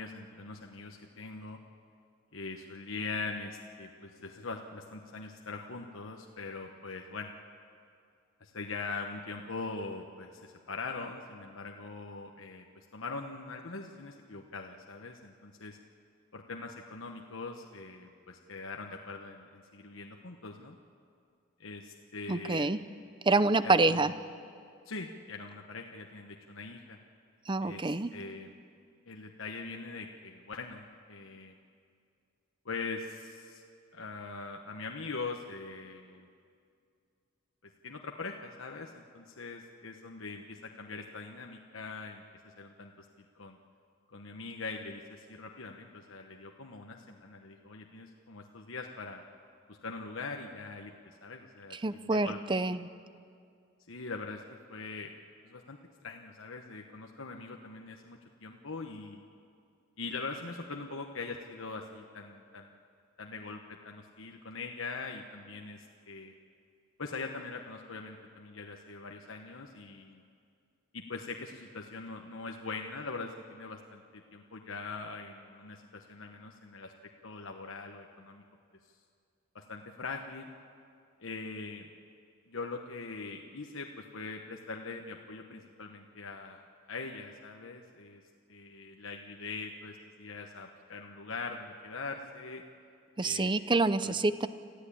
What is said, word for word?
entre unos amigos que tengo, que solían, este, pues, desde bas- bastantes años estar juntos, pero pues bueno, hace ya un tiempo pues se separaron, sin embargo, eh, pues tomaron algunas decisiones equivocadas, ¿sabes? Entonces, por temas económicos, eh, pues quedaron de acuerdo en, en seguir viviendo juntos, ¿no? Este, Okey. Eran una ya pareja. tienen, sí, ya eran una pareja, ya tienen de hecho una hija. Ah, okey. Este, el detalle viene de que, bueno, eh, pues a, a mi amigo se, pues tiene otra pareja, ¿sabes? Entonces es donde empieza a cambiar esta dinámica, empieza a hacer un tanto hostil con, con mi amiga y le dice así rápidamente, o sea, le dio como una semana, le dijo, oye, tienes como estos días para buscar un lugar y ya irte, ¿sabes? O sea, Qué así de golpe. fuerte. Sí, la verdad es que fue, pues, bastante extraño, ¿sabes? Eh, conozco a mi amigo también de hace mucho tiempo y y la verdad sí me sorprende un poco que haya sido así tan tan tan de golpe, tan hostil con ella y también, este, pues, a ella también la conozco, obviamente, también ya de hace varios años y y, pues, sé que su situación no no es buena. La verdad es que tiene bastante tiempo ya en una situación, al menos en el aspecto laboral o económico, pues, bastante frágil. Eh, yo lo que hice, pues, fue prestarle mi apoyo principalmente a a ella, ¿sabes? Este, le ayudé todos estos días a buscar un lugar donde quedarse, Pues sí, que lo este, pues necesita.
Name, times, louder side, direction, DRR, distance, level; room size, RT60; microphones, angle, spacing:
voice 1, 0.0-1.6 2.3-7.3 8.4-15.8 16.3-20.8 21.6-22.8 23.6-24.1 24.8-27.0 27.6-28.5 29.1-31.6 32.6-33.6 33.9-36.3 37.8-43.1 43.3-43.6 44.1-49.2 49.7-52.7 53.9-55.1 55.4-55.8 56.0-59.2 60.0-62.8 63.2-66.3 67.0-70.2 70.9-76.9 77.2-78.4 79.5-80.5 81.2-81.9 82.5-88.2 88.5-92.6 93.2-93.5 94.0-94.1, left 3 dB, 75° left, 3 dB, 1.1 m, -42 dB
voice 2, 22.3-22.8 23.2-24.1 27.5-28.1 51.7-52.9 93.2-94.5, right 3 dB, 25° right, 13 dB, 0.6 m, -27 dB
26.5 x 15.0 x 8.6 m, 2.3 s
head